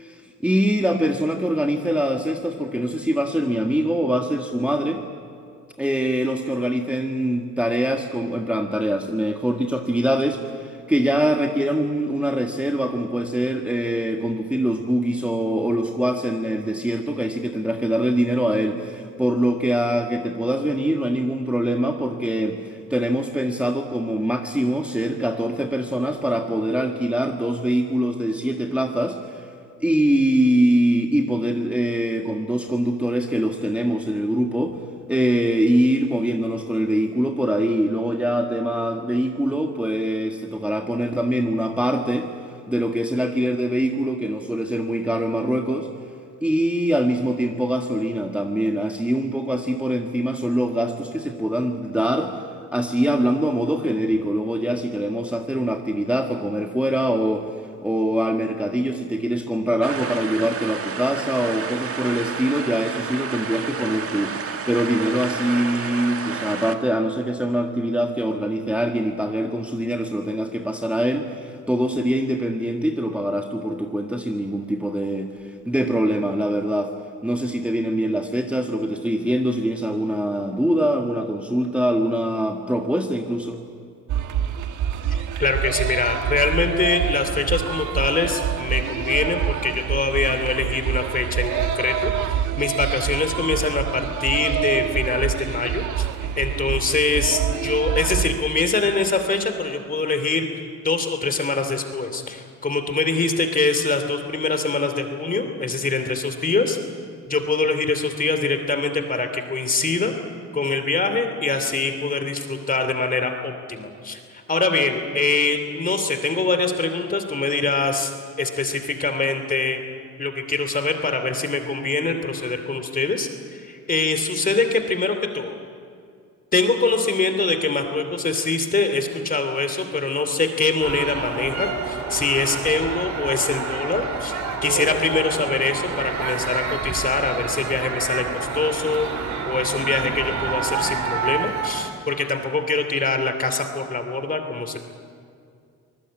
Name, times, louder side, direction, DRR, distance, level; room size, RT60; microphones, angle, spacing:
voice 1, 0.0-5.0 5.8-29.4 29.8-34.8 35.1-42.3 42.7-45.9 46.4-52.3 52.7-57.5 57.8-75.3 75.6-76.9 77.2-83.6, equal, 5° right, 2 dB, 1.7 m, -23 dB
sound 1, 59.8-66.7, right 6 dB, 50° right, 1.8 m, -30 dB
sound 2, 84.1-98.4, right 9 dB, 85° right, 1.3 m, -26 dB
voice 2, 85.1-96.1 96.4-100.5 100.8-106.8 107.3-110.1 110.5-114.2 114.5-118.1 118.4-119.8 120.2-125.6 126.5-139.1 139.5-144.8, left 3 dB, 30° left, 8 dB, 2.8 m, -23 dB
sound 3, 130.8-141.9, right 5 dB, 65° right, 3.4 m, -28 dB
25.0 x 19.0 x 8.7 m, 2.3 s
cardioid pair, 90°, 30 cm